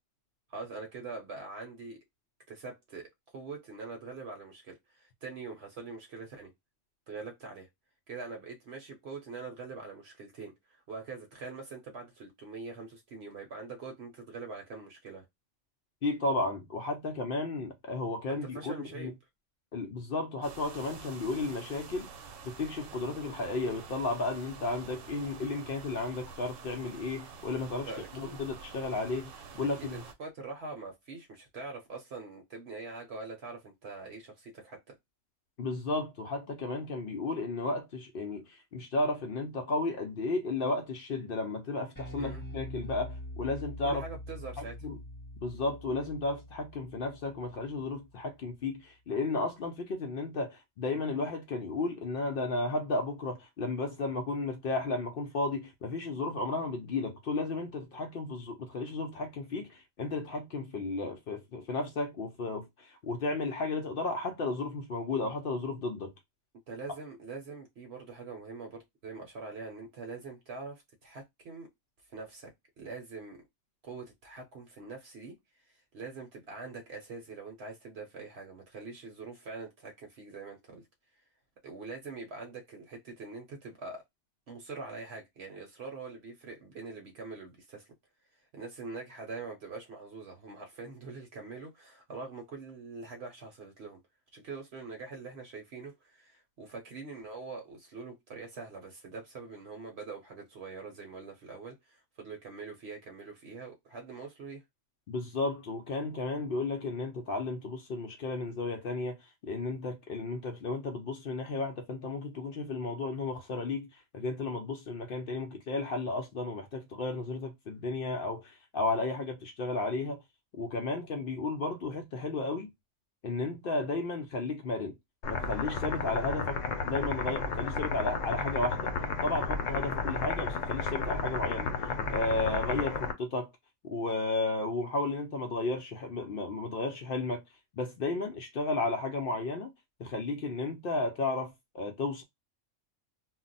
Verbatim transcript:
خلاص انا كده بقى عندي، اكتسبت قوة ان انا اتغلب على مشكلة. تاني يوم حصل لي مشكلة تانية، اتغلبت عليها. كده انا بقيت ماشي بقوة ان انا اتغلب على مشكلتين، وهكذا. تخيل مثلا انت بعد ثلاثمية وخمسة وستين يوم هيبقى عندك قوة ان انت تتغلب على كام مشكلة. اكيد طبعا. وحتى كمان هو كان حتى الفشل بيقول مش ان عيب. ال- بالظبط. وحتى هو كمان كان بيقول المشاكل بتكشف قدراتك الحقيقيه، بتطلع بقى ان انت عندك ايه، إيه الامكانيات اللي عندك، تعرف تعمل ايه ولا ما تعرفش ده تعمله، اكيد. تقدر تشتغل عليه. بيقول لك اكيد انت في وقت الراحة ما فيش، مش هتعرف اصلا تبني اي حاجة، ولا تعرف انت ايه شخصيتك حتى. بالظبط. وحتى كمان كان بيقول ان وقت ش... يعني مش تعرف ان انت قوي قد ايه الا وقت الشده، لما تبقى في تحصل لك مشاكل بقى ولازم كل تعرف حاجة بتظهر ساعتها. تتحكم. بالظبط. ولازم تعرف تتحكم في نفسك وما تخليش الظروف تتحكم فيك. لان اصلا فكره ان انت دايما، الواحد كان يقول ان انا ده انا هبدا بكره لما بس لما اكون مرتاح لما اكون فاضي. مفيش، الظروف عمرها ما بتجيلك طول، لازم انت تتحكم في الظروف، ما تخليش الظروف تتحكم فيك. انت تتحكم في ال... في... في في نفسك وفي وتعمل الحاجه اللي تقدرها حتى لو الظروف مش موجوده او حتى لو الظروف ضدك. انت لازم لازم في برضه حاجة مهمة برضه زي ما اشار عليها، ان انت لازم تعرف تتحكم في نفسك. لازم قوة التحكم في النفس دي لازم تبقى عندك اساسي لو انت عايز تبدأ في اي حاجة. ما تخليش الظروف فعلا تتحكم فيك زي ما انت قلت. ولازم يبقى عندك حتة ان انت تبقى مصر على اي حاجة. يعني الاصرار هو اللي بيفرق بين اللي بيكمل واللي بيستسلم. الناس الناجحة دايما ما بتبقاش محظوظة، هم عارفين دول اللي كملوا رغم كل حاجة وحشة حصلت لهم. عشان كده وصلوا للنجاح اللي احنا شايفينه، وفاكرين ان هو وصلوا له بطريقة سهلة. بس ده بسبب ان هم بدأوا بحاجات صغيرة زي ما قلنا في الاول، فضلوا يكملوا فيها يكملوا فيها لحد ما وصلوا ليها. بالظبط. وكان كمان بيقول لك ان انت تتعلم تبص المشكله من زاويه تانية. لان انت ان انت لو انت بتبص من ناحيه واحده فانت ممكن تكون شايف الموضوع ان هو خساره ليك، لكن انت لما تبص من مكان تاني ممكن تلاقي الحل اصلا، ومحتاج تغير نظرتك في الدنيا او او على اي حاجه بتشتغل عليها. وكمان كان بيقول برضو حته حلوه قوي، ان انت دايما خليك مرن، ما تخليش ثابت على هدفك دايما. غير، ما تخليش ثابت على على حاجه واحده. طبعا حط هدف وكل حاجه، بس ما تخليش ثابت على حاجه معينه. آه غير خطتك و... ومحاول ان انت ما تغيرش ح... ما... ما ما تغيرش حلمك، بس دايما اشتغل على حاجه معينه تخليك ان انت تعرف آه، توصل.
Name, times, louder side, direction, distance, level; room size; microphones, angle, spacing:
voice 1, 0.5-2.0 2.5-6.5 7.1-7.7 8.1-15.2 18.3-19.1 27.8-28.4 29.8-34.9 42.2-42.4 43.8-44.8 66.7-71.7 72.1-72.5 72.8-73.4 73.8-75.4 75.7-80.8 81.6-84.0 84.5-87.9 88.5-94.0 94.3-104.6, right 4 dB, 60° right, 0.9 m, -44 dB
voice 2, 16.0-19.1 19.7-22.1 22.4-27.9 28.2-29.3 29.6-30.0 35.6-44.0 44.8-44.9 45.4-66.1 105.1-109.2 109.4-120.2 120.5-122.7 123.2-124.9 125.3-128.9 129.2-133.5 133.8-137.4 137.7-139.7 140.0-142.2, left 3 dB, 60° left, 0.6 m, -33 dB
sound 1, 20.4-30.1, right 5 dB, 85° right, 1.0 m, -48 dB
Bass guitar, 42.0-48.4, equal, 20° left, 0.8 m, -44 dB
sound 2, 125.2-133.1, left 4 dB, 85° left, 1.0 m, -33 dB
2.3 x 2.1 x 3.8 m
omnidirectional pair, 1.3 m